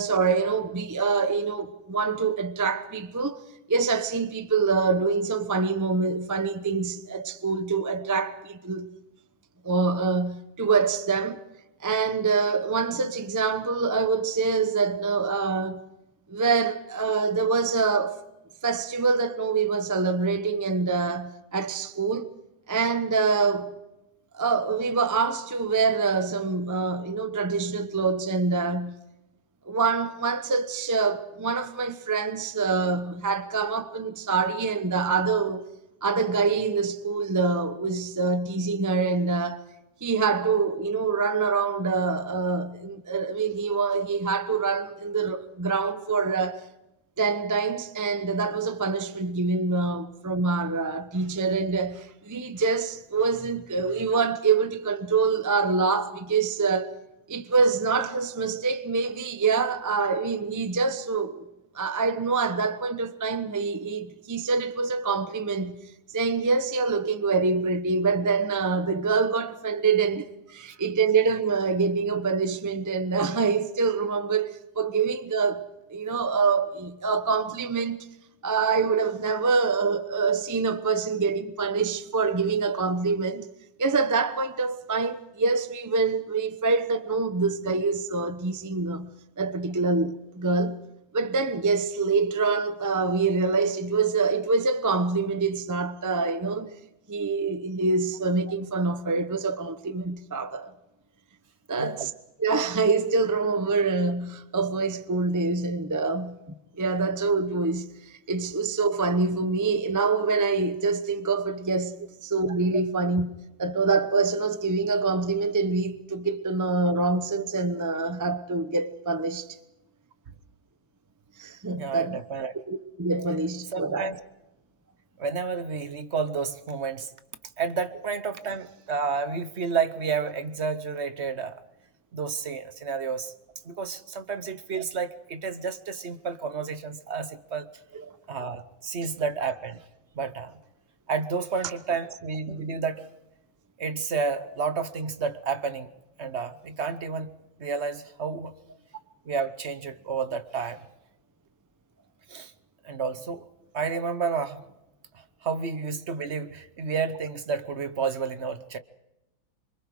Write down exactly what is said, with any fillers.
sorry, you know, be uh, you know, want to attract people. Yes, I've seen people uh, doing some funny moment funny things at school to attract people or uh, towards them. And uh, one such example I would say is that no, uh, where uh, there was a f- festival that no we were celebrating and uh, at school, and uh, uh, we were asked to wear uh, some uh, you know, traditional clothes. And uh, one one such uh, one of my friends uh, had come up in sari, and the other other guy in the school uh, was uh, teasing her, and uh, he had to, you know, run around. Uh, uh, in, uh, I mean, he was he had to run in the ground for uh, ten times, and that was a punishment given uh, from our uh, teacher. And uh, we just wasn't uh, we weren't able to control our laugh, because uh, it was not his mistake. Maybe, yeah, uh, I mean, he just so I I don't know, at that point of time he, he he said it was a compliment, saying yes, you're looking very pretty. But then uh, the girl got offended, and it ended up uh, getting a punishment. And uh, I still remember, for giving uh, you know, a, a compliment. Uh, I would have never uh, uh, seen a person getting punished for giving a compliment. Yes, at that point of time, yes, we went, we felt that no, this guy is uh, teasing uh, that particular girl. But then, yes, later on, uh, we realized it was a, it was a compliment. It's not, uh, you know, he he's uh, making fun of her. It was a compliment rather. That's, yeah, I still remember uh, of my school days. And uh, yeah, that's how it was. It's, was so funny for me now when I just think of it. Yes, it's so really funny that no, that person was giving a compliment and we took it in a wrong sense and uh, had to get punished. Yeah, That definitely. get punished for that. Sometimes, whenever we recall those moments, at that point of time, uh, we feel like we have exaggerated uh, those scen- scenarios, because sometimes it feels like it is just a simple conversations, a simple uh, scenes that happened. But uh, at those point of time, we believe that it's a lot of things that happening, and uh, we can't even realize how we have changed over that time. And also I remember uh, how we used to believe weird things that could be possible in our child.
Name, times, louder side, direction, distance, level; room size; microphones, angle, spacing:
voice 1, 0.0-3.4 3.7-8.9 9.6-11.4 11.8-15.8 16.3-18.2 18.6-22.3 22.7-23.8 24.3-29.0 29.7-35.6 36.0-39.6 40.0-46.6 47.2-56.9 57.3-61.5 61.7-65.8 66.1-74.5 74.7-78.0 78.4-83.5 83.8-90.8 91.1-96.7 97.1-100.7 101.7-102.1 102.4-106.4 106.8-107.9 108.3-119.6 121.4-122.2 122.7-124.1, right 4 dB, 20° right, 0.5 m, -25 dB
voice 2, 101.8-102.1 112.7-112.8 121.7-122.6 123.7-124.2 125.2-127.1 127.6-131.6 132.1-133.3 133.6-137.7 138.3-139.8 140.2-140.5 141.1-143.1 143.8-145.9 146.2-148.5 149.3-150.8 152.3-152.5 152.8-153.5 153.7-154.6 155.1-158.8, right 5 dB, 50° right, 0.9 m, -30 dB
27.0 x 25.0 x 4.8 m
omnidirectional pair, 2.1 m